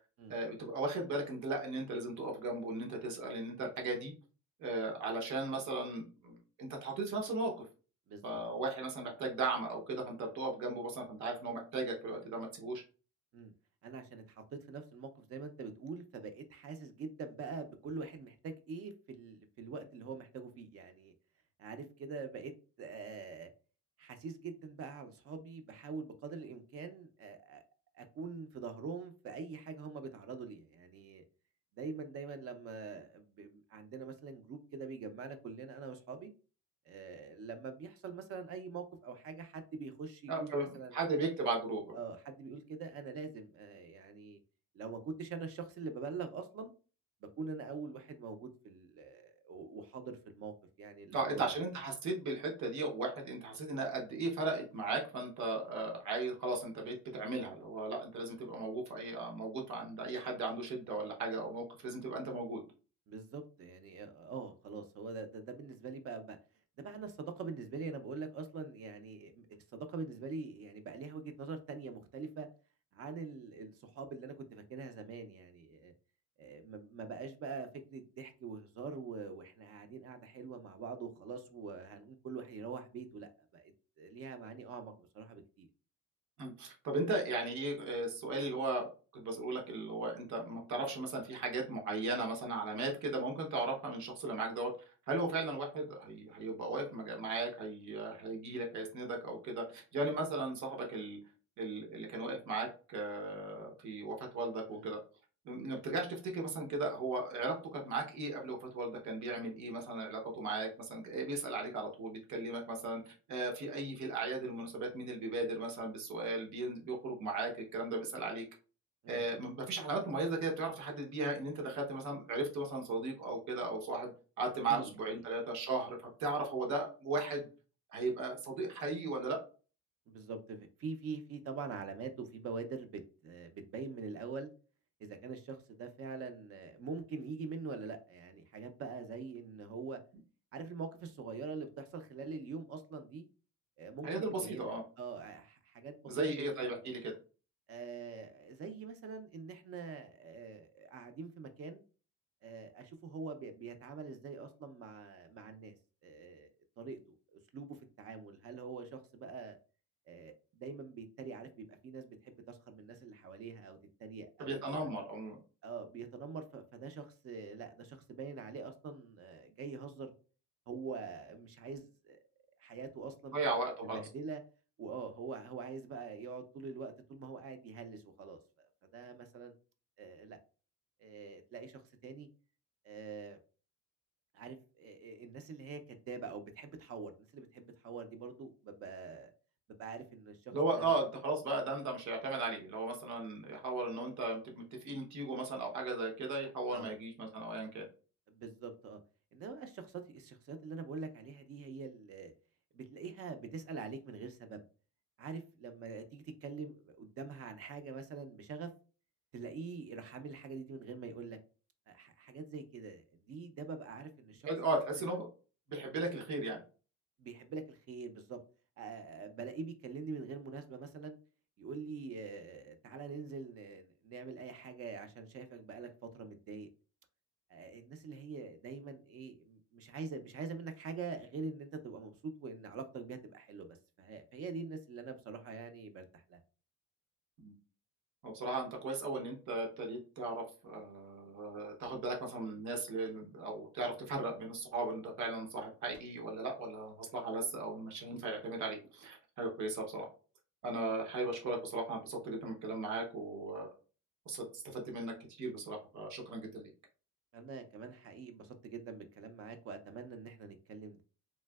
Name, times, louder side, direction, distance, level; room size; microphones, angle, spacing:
voice 1, 0.3-4.1 4.6-7.6 8.2-12.8 40.3-42.0 51.1-62.6 86.4-88.9 89.1-94.7 95.1-101.2 101.6-105.0 105.4-118.4 119.1-124.1 124.4-127.5 127.9-129.4 144.0-144.8 146.1-147.0 164.4-165.4 173.3-174.0 190.5-197.9 214.5-215.3 215.7-216.6 237.4-237.5 238.2-250.1 250.6-253.7 254.3-256.6, right 2 dB, 70° right, 0.9 m, -37 dB
voice 2, 8.1-8.4 13.3-13.5 13.8-21.1 21.6-22.5 22.8-23.5 24.0-27.6 27.9-31.2 31.7-36.3 36.9-40.9 41.9-44.4 44.7-46.7 47.4-50.5 50.8-51.6 63.1-66.4 66.8-72.5 72.9-75.9 76.4-85.7 104.7-104.9 119.0-119.4 124.7-125.2 130.1-134.5 135.0-140.0 140.5-143.3 143.8-144.7 145.0-146.7 147.7-151.8 152.4-155.8 156.0-156.5 156.8-157.0 157.3-159.6 160.1-164.9 165.6-170.1 170.7-172.2 172.6-173.4 173.8-174.4 174.8-179.5 180.0-180.4 181.0-182.3 182.8-183.4 184.3-189.3 189.7-190.9 196.7-196.9 198.3-199.0 199.3-202.3 202.7-204.6 205.2-208.7 209.3-211.4 211.9-214.4 215.1-215.2 217.2-218.4 218.8-221.2 221.6-226.7 227.5-236.4 257.3-261.0, right 5 dB, 50° right, 0.5 m, -45 dB
3.2 x 2.6 x 2.3 m
cardioid pair, 165°, 30 cm